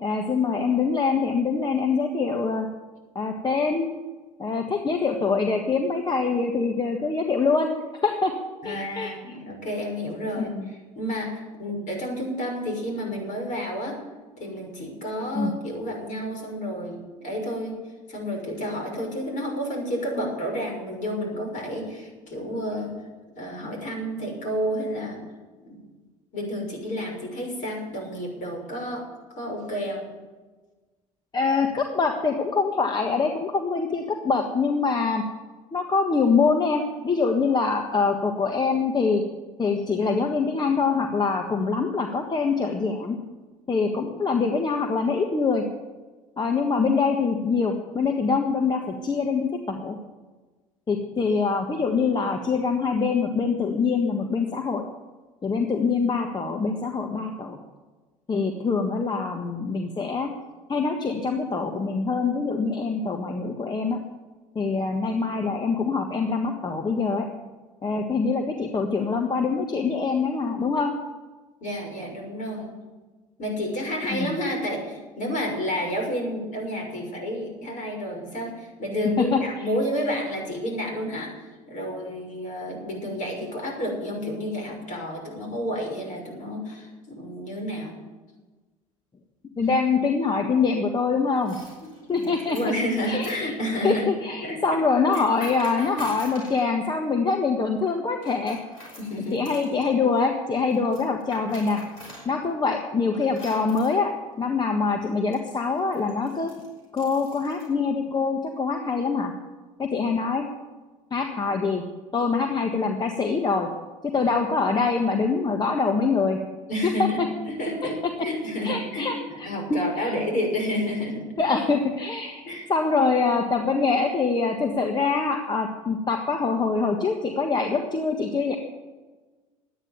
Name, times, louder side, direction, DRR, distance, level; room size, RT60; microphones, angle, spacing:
voice 1, 0.0-2.7 3.1-3.9 4.4-7.7 8.0-8.3 8.6-9.1 10.4-10.6 15.3-15.5 31.3-35.2 35.7-39.2 39.6-43.2 43.7-45.6 46.4-49.9 50.9-54.8 55.4-57.6 58.3-60.3 60.7-64.0 64.5-67.3 67.8-70.9 74.1-74.3 79.2-79.4 89.6-91.6 92.1-92.7 93.1-93.5 93.8-98.6 99.3-101.8 102.2-104.1 104.4-106.5 106.9-109.3 109.8-110.5 111.1-111.8 112.1-113.7 114.1-116.4 117.0-117.1 118.6-120.1 121.4-128.6, left 4 dB, 25° left, 3 dB, 1.5 m, -24 dB
voice 2, 8.6-14.0 14.4-17.8 18.1-23.0 23.4-25.2 25.6-25.9 26.3-29.0 29.4-30.1 71.6-72.7 73.4-87.9 91.8-94.1 94.4-94.6 95.1-95.2 99.0-99.4 116.7-117.2 117.5-119.1 119.4-121.2 122.4-122.7, equal, 45° left, 1 dB, 6.3 m, -30 dB
sound 1, 89.6-90.0 91.3-93.4 95.0-96.7 98.2-99.9 100.7-102.3 103.1-104.0 105.3-107.7, left 1 dB, 80° left, 5.6 m, -44 dB
12.5 x 9.9 x 9.2 m, 1.3 s
hypercardioid pair, 70°, 17 cm